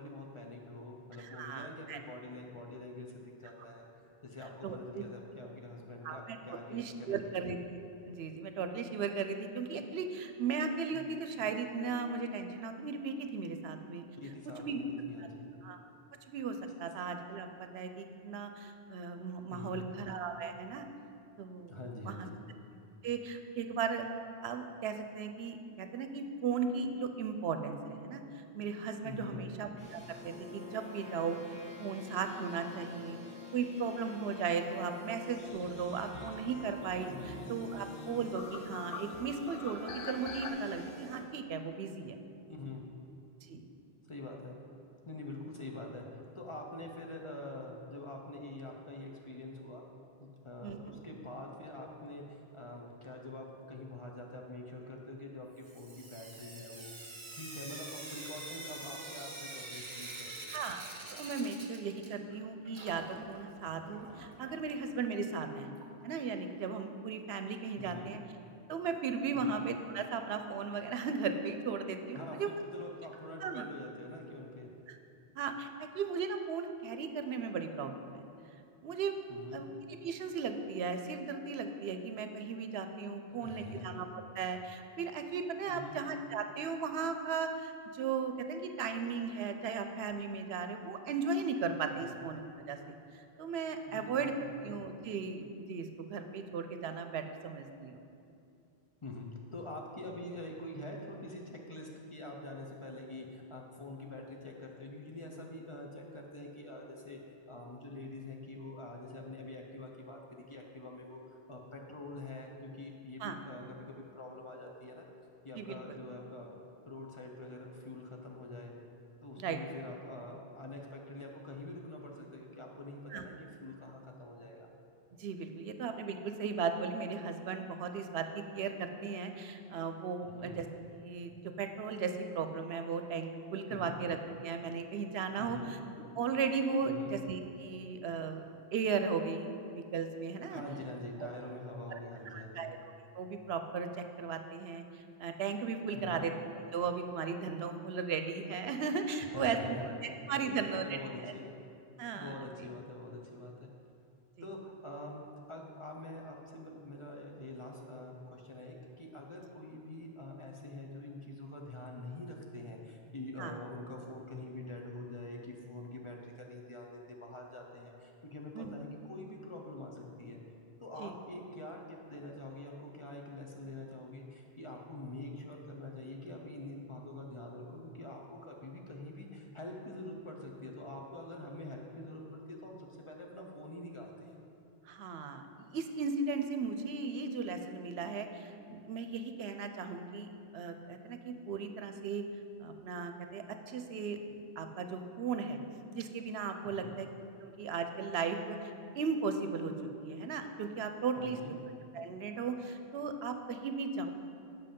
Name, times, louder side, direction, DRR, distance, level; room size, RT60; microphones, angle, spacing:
voice 1, 0.0-3.8 4.2-7.3 10.9-11.0 14.2-15.5 19.5-19.9 21.7-22.4 29.0-29.4 37.1-37.4 42.5-42.9 44.1-44.6 45.1-49.8 50.2-60.2 60.4-60.6 67.8-68.1 69.3-69.5 72.1-74.7 79.3-79.6 83.3-83.9 85.7-86.0 92.0-92.2 93.9-94.6 99.0-107.2 107.5-115.1 115.4-116.5 116.9-118.7 119.2-124.7 130.3-130.6 133.7-134.0 135.4-135.7 136.8-137.2 140.5-142.7 145.9-146.3 149.3-151.5 152.2-153.7 154.4-170.4 170.8-184.4 196.7-197.0 201.1-201.6, left 2 dB, 35° left, -1 dB, 0.7 m, -45 dB
voice 2, 1.2-2.0 4.6-5.0 6.0-6.4 6.7-7.6 8.1-14.0 14.6-14.8 15.2-15.3 15.6-15.8 16.3-17.5 17.7-20.9 21.4-21.8 22.1-22.3 23.0-24.0 24.4-31.4 31.8-33.2 33.5-42.2 43.4-43.7 50.6-51.0 60.5-60.8 61.1-65.7 66.0-68.2 68.7-72.5 73.4-73.7 75.4-75.7 75.9-78.2 78.8-79.1 79.5-79.6 80.0-84.1 84.3-92.4 92.7-94.3 94.6-98.0 113.2-113.4 115.6-116.0 119.4-119.6 123.1-123.2 125.2-130.6 131.0-135.8 136.2-138.4 138.7-140.6 141.2-141.3 141.9-142.0 142.3-142.8 143.1-144.8 145.2-146.3 146.7-149.8 150.3-151.3 152.0-152.7 163.4-163.6 168.5-168.7 171.0-171.1 184.8-192.2 192.6-195.6 195.9-197.1 197.4-199.7 200.0-201.4 201.9-204.1, right 5 dB, 80° right, 7 dB, 0.8 m, -36 dB
sound 1, 29.8-41.2, left 2 dB, 5° left, 1.6 m, -48 dB
sound 2, 35.2-40.5, left 6 dB, 70° left, 0.7 m, -47 dB
Sink (filling or washing) / Drip, 55.6-62.4 62.6-64.6 65.8-65.9 66.2-66.3 66.5-66.6 69.5-69.6 70.1-70.2 70.7-70.8 71.4-71.5 72.2-72.3 73.1-73.2, right 2 dB, 30° right, 0.9 m, -46 dB
7.7 x 5.7 x 5.2 m, 2.6 s
omnidirectional pair, 1.1 m